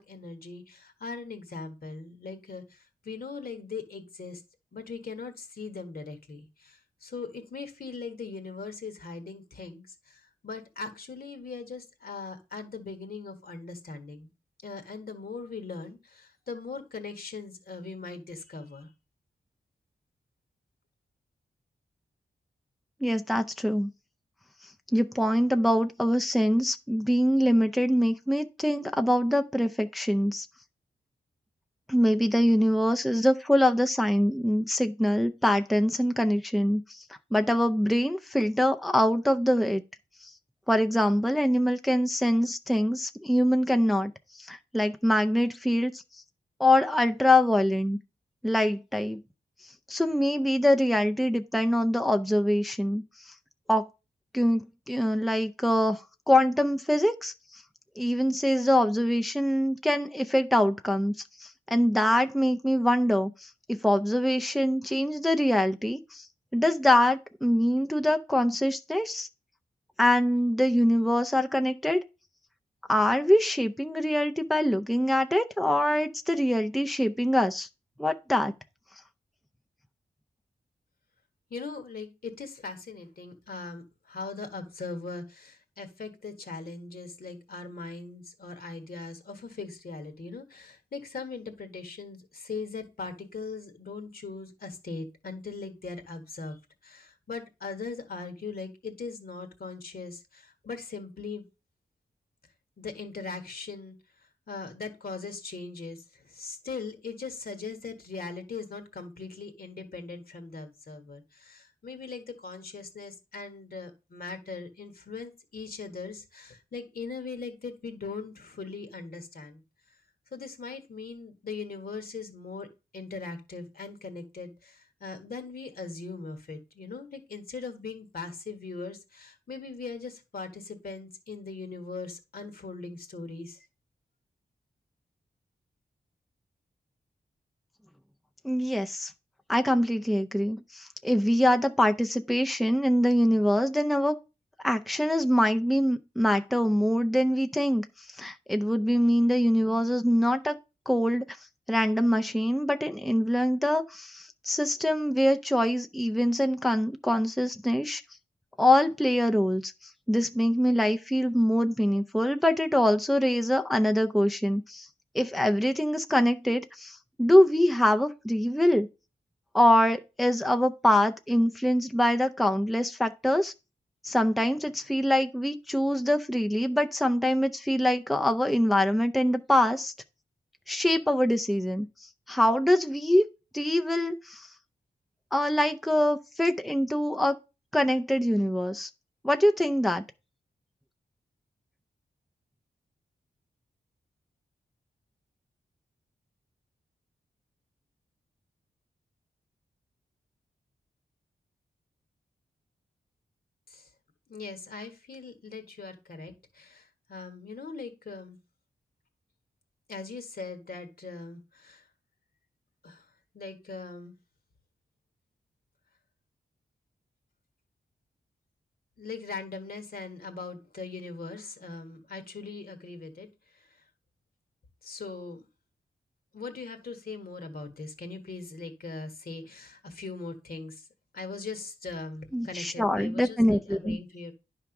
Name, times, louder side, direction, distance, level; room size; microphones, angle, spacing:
voice 1, 0.0-4.4 4.7-14.3 14.6-18.9 81.5-101.4 102.8-104.0 104.5-119.6 120.3-122.7 122.9-133.7 203.7-203.9 204.3-208.4 209.9-211.9 212.8-214.1 219.0-223.7 224.8-225.5 226.3-230.9 231.1-234.3, left 4 dB, 60° left, 1.6 m, -40 dB
voice 2, 23.0-23.9 24.9-30.5 31.9-37.0 37.3-39.8 40.2-40.3 40.7-46.2 46.6-48.0 48.4-49.2 49.9-53.3 53.7-53.9 54.3-57.6 58.0-66.3 66.5-69.3 70.0-72.0 72.9-77.7 78.0-78.5 138.4-139.1 139.5-144.2 144.6-150.6 150.9-151.2 151.7-158.0 158.6-164.9 165.1-168.9 169.5-173.5 174.0-179.9 180.7-183.3 183.5-184.5 185.3-187.4 187.7-188.9 189.2-190.0 232.3-234.0, left 1 dB, ahead, 0.5 m, -24 dB
9.9 x 3.5 x 5.9 m
cardioid pair, 65°, 17 cm